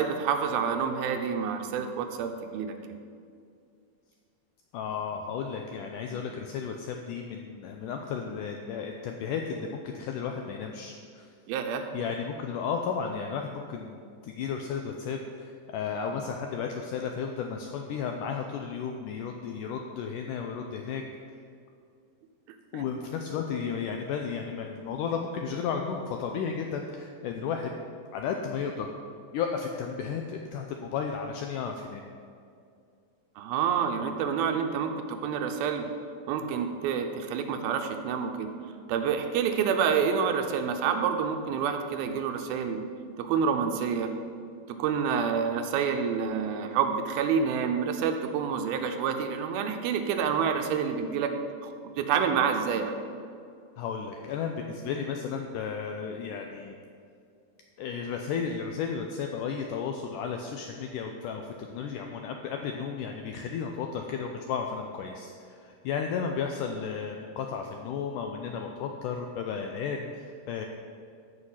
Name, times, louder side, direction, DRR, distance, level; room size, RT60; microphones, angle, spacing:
voice 1, 0.0-2.7 11.5-11.9 22.7-22.8 33.4-34.9 35.2-35.9 36.3-38.5 38.9-42.8 43.2-44.1 44.7-51.3 51.6-52.9, right 7 dB, 80° right, 6 dB, 2.6 m, -28 dB
voice 2, 4.7-11.3 11.9-14.0 14.2-21.0 22.7-27.7 28.1-28.9 29.3-32.0 53.8-56.7 57.8-70.7, left 6 dB, 90° left, 3 dB, 1.8 m, -33 dB
14.5 x 5.2 x 5.6 m, 2.3 s
omnidirectional pair, 4.3 m